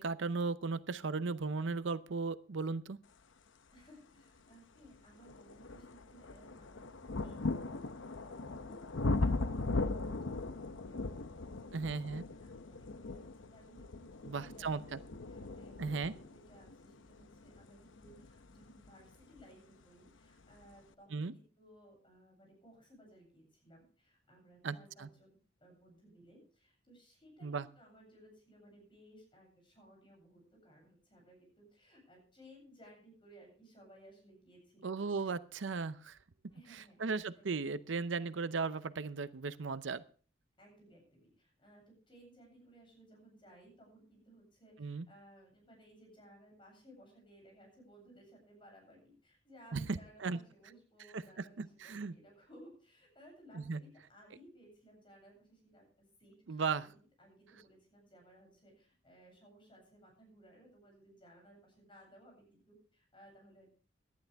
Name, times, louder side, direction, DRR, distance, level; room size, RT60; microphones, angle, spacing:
voice 1, 0.0-3.0 11.7-12.2 14.2-15.0 15.8-16.1 21.1-21.3 24.6-25.1 27.4-27.7 34.8-36.2 36.7-40.0 44.8-45.1 49.7-50.4 51.1-51.2 51.6-52.1 53.5-53.8 56.5-56.9, right 4 dB, 80° right, 14 dB, 0.6 m, -36 dB
voice 2, 3.7-34.9 36.5-37.0 37.3-37.4 40.6-63.7, equal, 25° left, 0 dB, 7.9 m, -60 dB
sound 1, 4.2-4.3 4.9-19.5 20.4-20.5, left 2 dB, 85° left, 0.9 m, -39 dB
18.0 x 11.5 x 3.5 m, 0.40 s
head